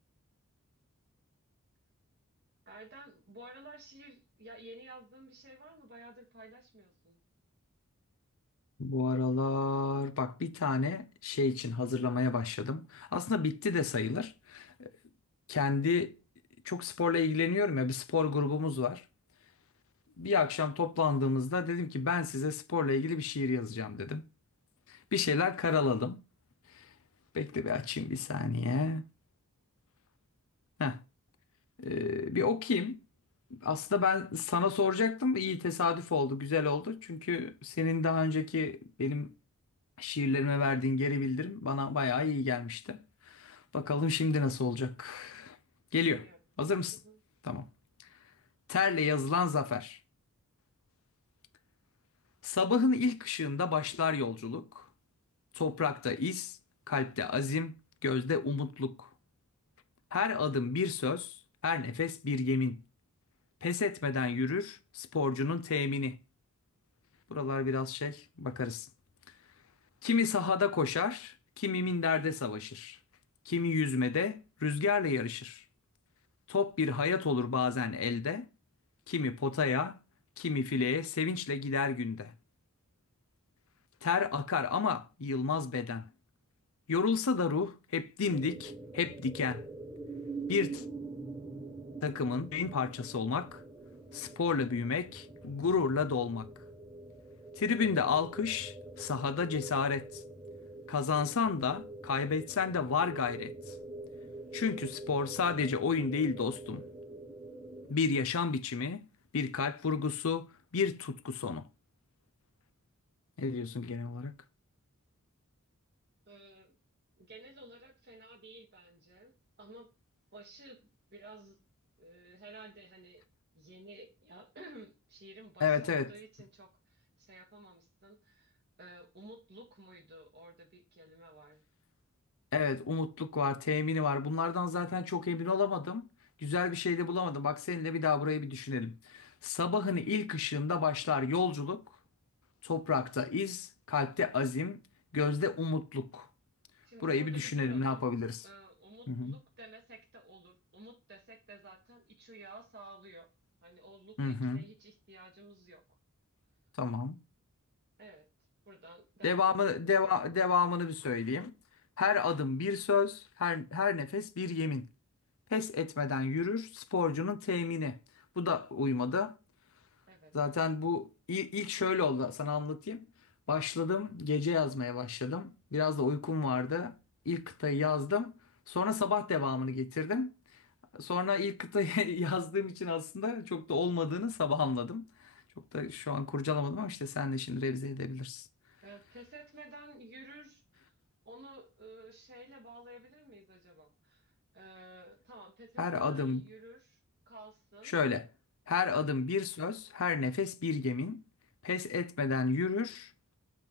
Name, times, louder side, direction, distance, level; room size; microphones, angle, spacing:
voice 1, 2.7-7.2 46.0-46.4 47.0-47.2 116.3-116.8 117.2-119.9 120.3-121.6 122.0-123.2 123.5-131.6 146.8-148.1 148.4-153.3 153.6-155.8 158.0-158.3 158.7-159.9 170.1-170.3 188.8-190.9 191.3-194.3 194.5-197.0 197.3-198.0 198.8-199.0, right 1 dB, 50° right, 2.1 m, -53 dB
voice 2, 8.8-14.9 15.5-16.2 16.7-19.0 20.2-24.2 24.9-26.2 26.7-26.8 27.3-29.0 30.8-31.0 31.8-33.0 33.5-39.3 40.0-45.6 45.9-46.3 46.6-47.0 47.4-47.6 48.7-50.0 52.4-54.8 55.6-56.6 56.9-59.1 60.1-61.3 61.6-62.8 63.6-66.2 67.3-68.9 70.0-73.0 73.5-75.6 76.5-78.5 79.1-79.9 80.4-82.3 84.0-86.0 86.9-89.6 90.5-90.8 92.0-93.6 94.1-96.5 97.6-100.1 100.9-103.5 104.5-106.8 107.9-109.1 109.3-110.5 110.7-111.6 113.4-114.3 125.6-126.1 132.5-136.1 136.4-141.8 142.6-144.8 145.1-146.3 147.0-148.4 149.1-149.4 154.2-154.6 156.8-157.2 159.2-161.5 162.0-164.8 165.5-168.0 168.4-169.3 170.3-173.0 173.5-177.0 177.3-178.3 178.7-180.3 180.9-185.0 185.7-188.4 195.8-196.4 197.8-198.3 198.7-201.2 201.6-203.1, left 5 dB, 65° left, 0.6 m, -31 dB
sound 1, 88.3-107.9, right 3 dB, 15° right, 1.0 m, -45 dB
7.4 x 3.5 x 6.0 m
head